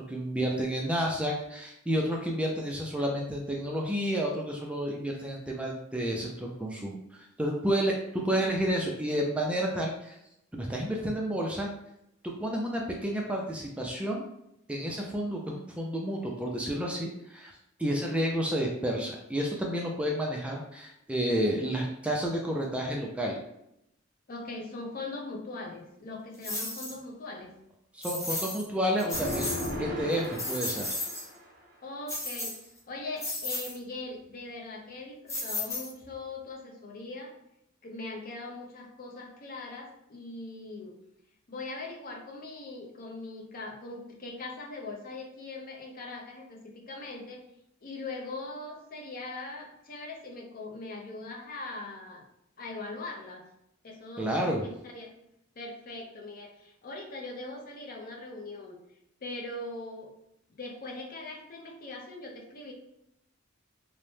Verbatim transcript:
que invierten en Nasdaq y otros que invierten eso solamente en tecnología, otros que solo invierten en temas de sector consumo. Entonces puedes, tú puedes elegir eso y de manera tal, tú estás invirtiendo en bolsa, tú pones una pequeña participación en ese fondo, que es un fondo mutuo, por decirlo así, y ese riesgo se dispersa. Y eso también lo pueden manejar eh, las casas de corretaje local. Ok, son fondos mutuales, lo que se llaman fondos mutuales. Son fondos mutuales o también E T F puede ser. Ok. Oye, eh, Miguel, de verdad que he disfrutado mucho tu asesoría, me han quedado muchas cosas claras y voy a averiguar con mi, con mi, con qué casas de bolsa hay aquí en, en Caracas específicamente. Y luego sería chévere si me, co- me ayudas a, a evaluarlas. Eso Claro. estaría perfecto, Miguel. Ahorita yo debo salir a una reunión, pero después de que haga esta investigación yo te escribí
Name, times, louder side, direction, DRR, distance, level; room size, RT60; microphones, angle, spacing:
voice 1, 0.1-10.2 10.6-11.7 12.2-14.2 14.7-17.5 17.8-23.3 27.9-29.5 29.8-30.9 54.2-54.6, equal, 5° right, -1 dB, 0.3 m, -30 dB
voice 2, 24.3-27.5 31.8-32.6 32.9-37.4 37.8-40.9 41.5-47.4 47.8-52.2 52.6-53.4 53.8-55.1 55.6-58.8 59.2-60.1 60.5-62.7, left 2 dB, 45° left, 1 dB, 0.5 m, -41 dB
llaves cayendo, 26.4-27.0 28.0-28.6 29.0-29.7 30.1-31.3 32.1-32.8 33.2-33.8 35.3-36.1, left 2 dB, 15° left, 0.8 m, -34 dB
sound 1, 29.1-31.5, left 1 dB, 50° right, 0.6 m, -36 dB
2.7 x 2.0 x 3.2 m, 0.80 s
head